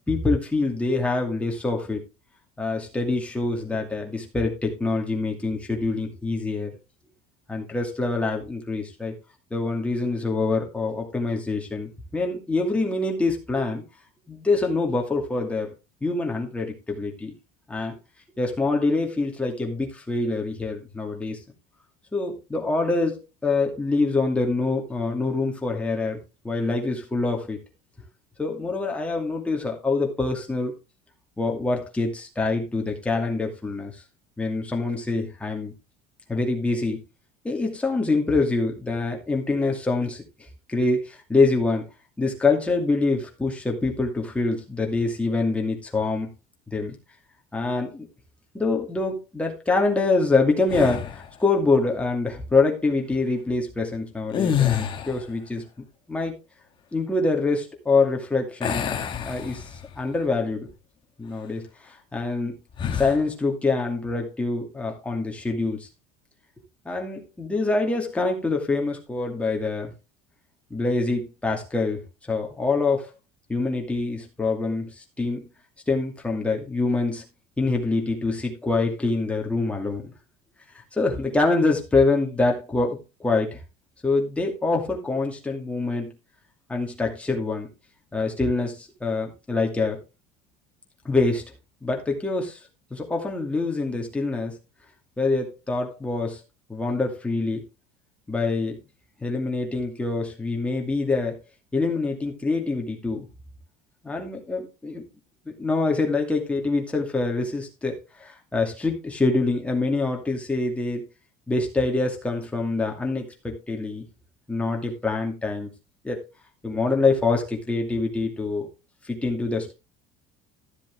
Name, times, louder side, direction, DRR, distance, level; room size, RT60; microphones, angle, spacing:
voice 1, 0.1-2.0 2.6-6.7 7.5-9.1 9.5-13.8 14.3-15.7 16.0-17.3 17.7-18.0 18.4-21.4 22.1-26.2 26.4-27.6 28.4-30.7 31.4-34.0 34.4-35.7 36.3-37.0 37.4-40.2 40.7-41.8 42.2-46.3 46.7-46.9 47.5-48.1 48.5-55.6 56.1-56.4 56.9-58.9 59.2-60.7 61.2-62.6 62.9-65.9 66.8-69.9 70.7-72.0 72.3-73.1 73.5-75.5 75.9-77.2 77.6-80.1 80.9-83.6 84.0-86.1 86.7-87.7 88.1-90.0 91.0-91.4 91.8-92.6 92.9-94.6 95.2-96.4 96.7-97.6 98.3-98.8 99.2-101.4 101.7-103.2 104.0-105.0 105.5-111.0 111.5-114.0 114.5-115.7 116.0-116.2 116.6-118.7 119.0-119.7, left 3 dB, 5° left, 1 dB, 2.4 m, -25 dB
sound 1, 50.7-51.3 54.2-55.3 58.6-60.0 60.5-60.7 62.7-63.2, left 9 dB, 30° left, 1.6 m, -27 dB
13.5 x 7.4 x 3.5 m, 0.27 s
cardioid pair, 160°, 17 cm